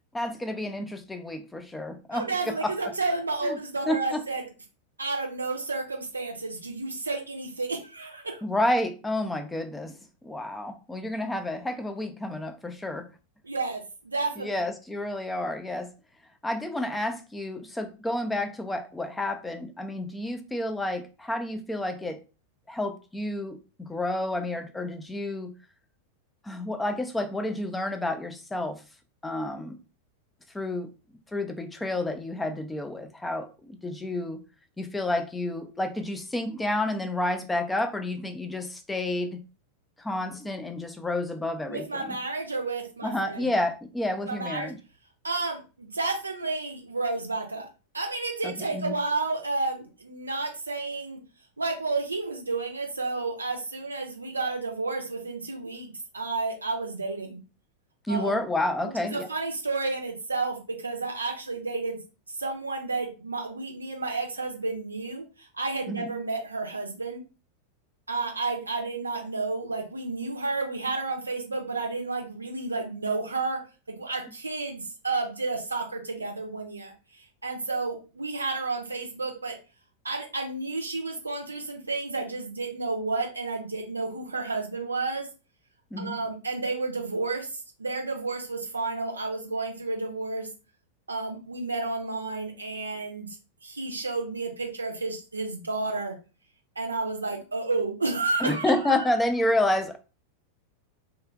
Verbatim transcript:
That's gonna be an interesting week for sure. Oh Definitely, 'cause I'm god. telling my oldest daughter, I said, "Out of no circumstances do you say anything." Right, oh my goodness. Wow. Well, you're gonna have a heck of a week coming up for sure. Yes, definitely. Yes, you really are, yes. I did wanna ask you, so going back to what what happened, I mean, do you feel like how do you feel like it helped you grow? I mean, or or did you well, I guess, like, what did you learn about yourself, um, through through the betrayal that you had to deal with? How did you you feel like you like, did you sink down and then rise back up, or do you think you just stayed constant and just rose above With my everything? marriage or with my Uh-huh, friend? yeah, yeah, With with my your marriage? marriage. Um, definitely rose back up. I mean, it did Okay, take a good. while, um, not saying like, well, he was doing it, so as soon as we got a divorce within two weeks, I I was dating. You were? Um, Wow, which is okay, a yeah. funny story in itself because I actually dated s someone that my we me and my ex-husband knew. I had Mhm. never met her husband. Uh, I I did not know, like, we knew her, we had her on Facebook, but I didn't, like, really, like, know her. Like, w our kids, uh, did a soccer together one year, and so we had her on Facebook, but I I knew she was going through some things, I just didn't know what, and I didn't know who her husband was. Mhm. Um, and they were divorced. Their divorce was final, I was going through a divorce. Um, we met online, and he showed me a picture of his his daughter, and I was like, "Uh-oh." Then you realize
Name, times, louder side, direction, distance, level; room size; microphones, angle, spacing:
voice 1, 0.1-2.7 3.4-3.6 3.9-4.2 8.4-9.9 10.2-13.1 14.4-15.9 16.4-22.2 22.7-25.5 26.4-28.8 29.2-29.8 30.5-30.9 31.3-34.4 34.8-39.4 40.0-42.2 43.0-44.8 48.4-48.9 58.1-59.3 65.9-66.1 85.9-86.2 98.4-100.0, left 1 dB, 10° left, 0.4 m, -30 dB
voice 2, 2.1-4.5 5.0-8.4 13.4-14.7 41.7-43.5 44.3-44.7 45.2-47.7 47.9-51.2 51.6-57.4 58.1-58.4 58.8-62.0 62.3-67.2 68.1-73.6 73.9-79.5 80.0-85.3 86.0-90.5 91.1-93.4 93.6-96.2 96.8-99.0, right 3 dB, 80° right, 0.5 m, -31 dB
2.8 x 2.4 x 2.3 m
figure-of-eight pair, 90°, 0 cm